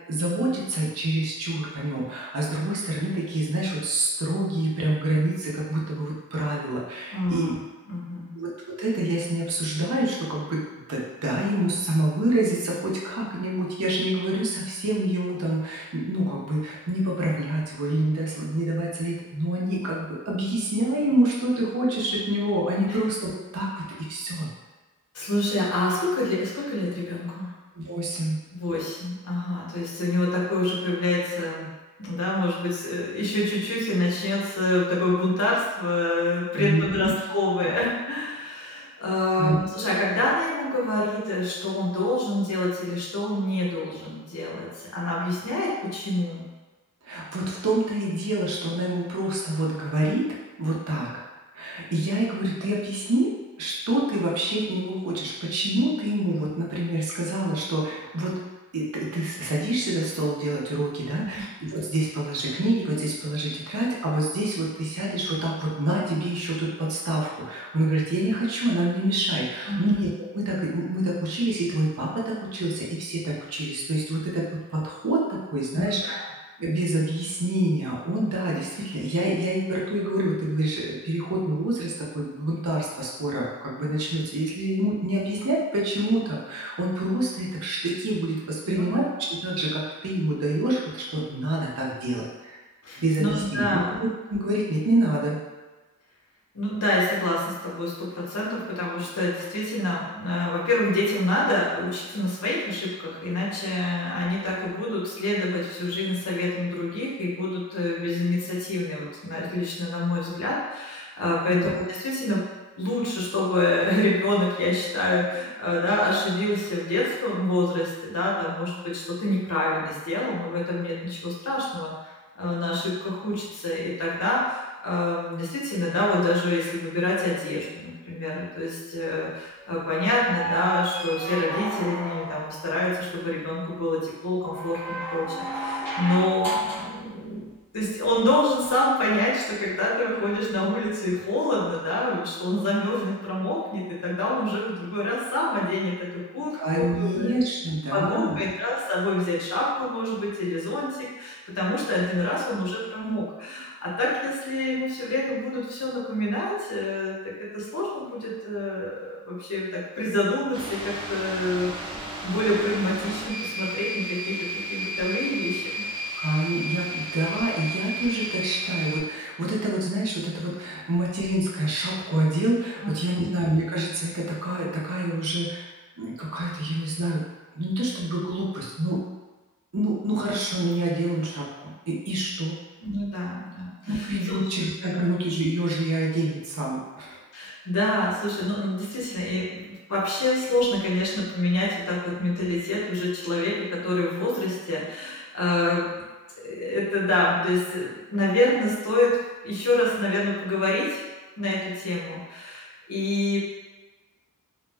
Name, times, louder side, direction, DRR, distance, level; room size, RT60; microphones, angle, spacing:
voice 1, 0.1-7.5 8.3-10.6 10.9-23.8 24.1-24.5 27.7-28.4 36.6-37.1 37.7-37.8 39.4-39.6 47.0-51.1 51.5-58.4 58.7-76.2 76.6-92.6 93.0-95.4 111.5-111.7 146.5-148.4 166.2-175.7 176.0-177.2 177.5-179.0 179.7-182.6 183.8-187.2, right 1 dB, 80° right, -3 dB, 0.6 m, -27 dB
voice 2, 7.1-7.6 7.9-8.4 22.9-23.0 25.1-27.5 28.5-31.7 32.0-46.5 61.2-61.4 69.7-69.9 75.7-76.2 88.7-89.1 92.8-94.0 96.5-112.4 112.8-137.5 137.7-147.3 147.9-157.1 157.5-161.9 162.2-164.4 164.7-165.6 173.1-173.3 182.8-183.7 184.3-184.4 184.8-185.0 187.3-195.9 196.4-199.1 199.4-201.0 201.4-203.4, left 2 dB, 80° left, -4 dB, 0.8 m, -27 dB
sound 1, 130.1-132.7 134.5-137.0 138.6-138.7, right 1 dB, 10° left, 0.8 m, -31 dB
sound 2, 160.5-169.0, right 1 dB, 20° right, 0.3 m, -33 dB
2.2 x 2.1 x 3.2 m, 1.2 s
head